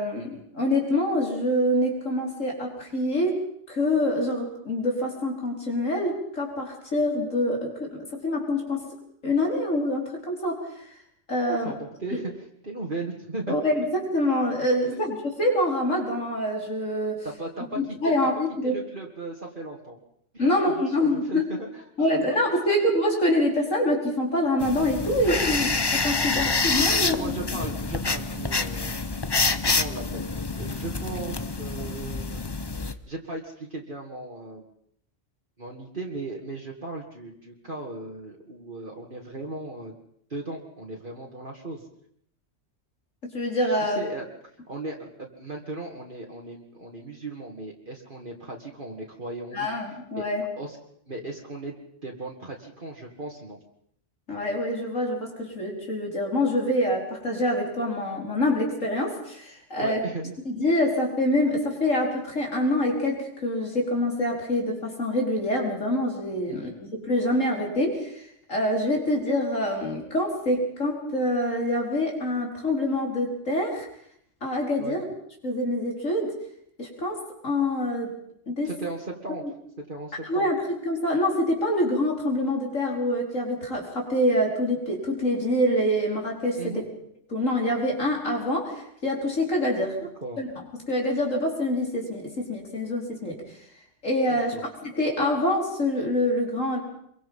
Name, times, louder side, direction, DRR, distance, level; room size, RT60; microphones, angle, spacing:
voice 1, 0.0-3.4 3.7-8.8 9.2-10.9 11.3-11.8 12.1-12.2 13.5-17.3 17.8-18.8 20.4-21.4 22.0-27.6 43.3-44.0 49.5-50.4 54.3-60.0 60.5-73.9 74.4-75.0 75.4-76.3 76.8-78.1 78.5-78.7 79.4-79.5 80.2-86.8 87.3-90.0 90.4-90.5 90.9-93.4 94.0-96.8, left 1 dB, 85° left, 0 dB, 5.1 m, -26 dB
voice 2, 11.5-12.3 12.6-13.6 14.9-15.0 17.2-18.2 18.6-20.0 20.3-22.1 22.7-22.8 25.6-25.7 26.9-28.9 29.6-30.3 30.6-32.5 32.8-34.6 35.6-39.9 40.3-41.8 43.8-44.3 44.7-49.7 50.1-50.3 50.6-50.8 51.1-51.7 52.0-53.6 59.8-60.3 66.5-66.7 74.8-75.0 78.6-79.4 79.9-80.5 86.6-86.9 90.0-90.4 94.3-94.7, right 2 dB, 40° right, -1 dB, 2.5 m, -37 dB
sound 1, 24.6-32.9, left 3 dB, 25° left, 0.8 m, -27 dB
25.5 x 23.0 x 5.6 m, 0.69 s
omnidirectional pair, 1.3 m